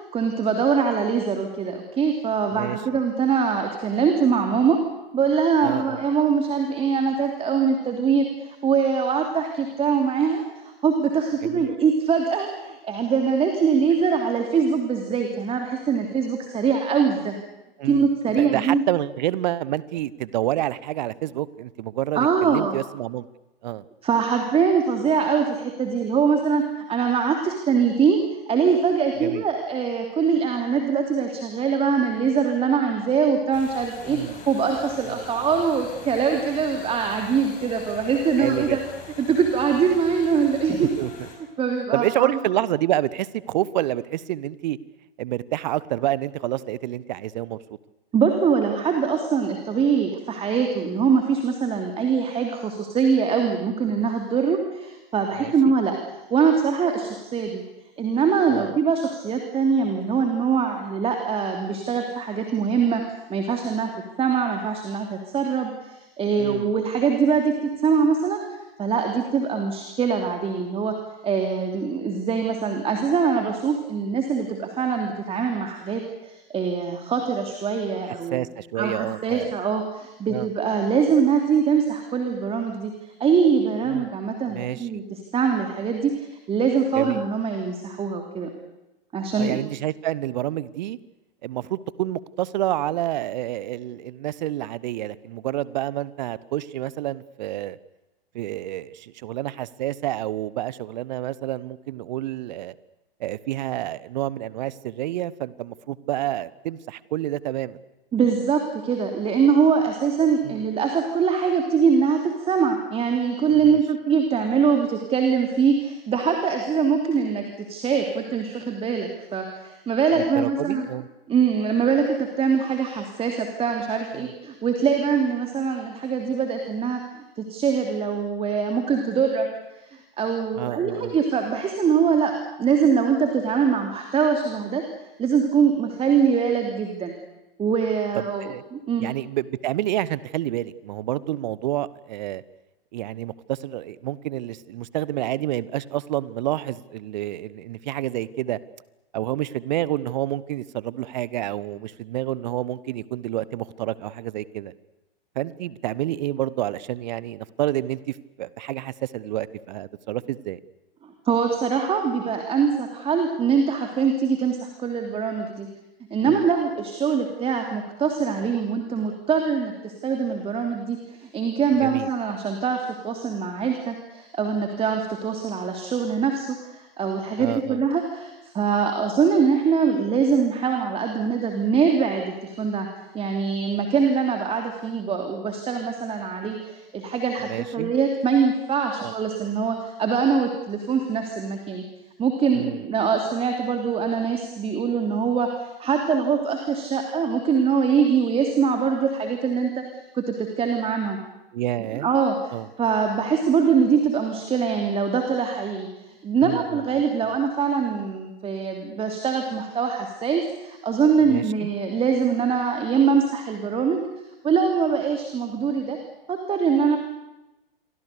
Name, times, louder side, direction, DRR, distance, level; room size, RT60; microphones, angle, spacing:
voice 1, 0.1-4.8 5.1-17.4 17.8-18.8 22.1-22.8 24.0-38.8 39.2-40.9 41.6-42.3 48.1-57.6 58.0-63.9 64.2-71.0 71.2-78.5 78.8-88.5 89.1-89.6 108.1-120.9 121.3-127.0 127.4-129.5 129.8-132.3 132.6-134.8 135.2-137.1 137.6-139.1 161.2-165.7 166.1-191.8 192.2-199.8 200.1-201.2 202.0-214.0 214.4-216.0 216.3-217.0, right 6 dB, 20° right, 4 dB, 3.0 m, -23 dB
voice 2, 5.6-6.0 11.4-11.7 17.8-18.1 18.4-23.2 23.6-23.8 29.2-29.4 34.1-34.4 35.1-35.2 38.4-38.8 41.0-41.3 41.9-44.8 45.2-47.6 55.4-55.7 58.5-58.8 66.4-66.7 78.3-79.5 80.3-80.5 83.9-84.1 84.5-84.9 86.9-87.2 89.4-91.0 91.4-97.8 98.3-102.7 103.2-107.8 110.4-110.7 113.5-113.8 120.1-121.1 124.2-124.3 130.5-131.1 138.1-138.6 139.0-142.4 142.9-148.6 149.1-154.7 155.3-160.6 166.3-166.5 171.8-172.1 177.4-177.8 187.4-187.9 189.0-189.1 192.5-192.8 201.5-202.1 202.5-202.7 206.4-206.8 211.2-211.7, right 14 dB, 50° right, 20 dB, 1.1 m, -28 dB
sound 1, 33.5-41.4, left 6 dB, 25° left, 6.7 m, -42 dB
28.5 x 24.0 x 6.8 m, 0.99 s
figure-of-eight pair, 100°, 29 cm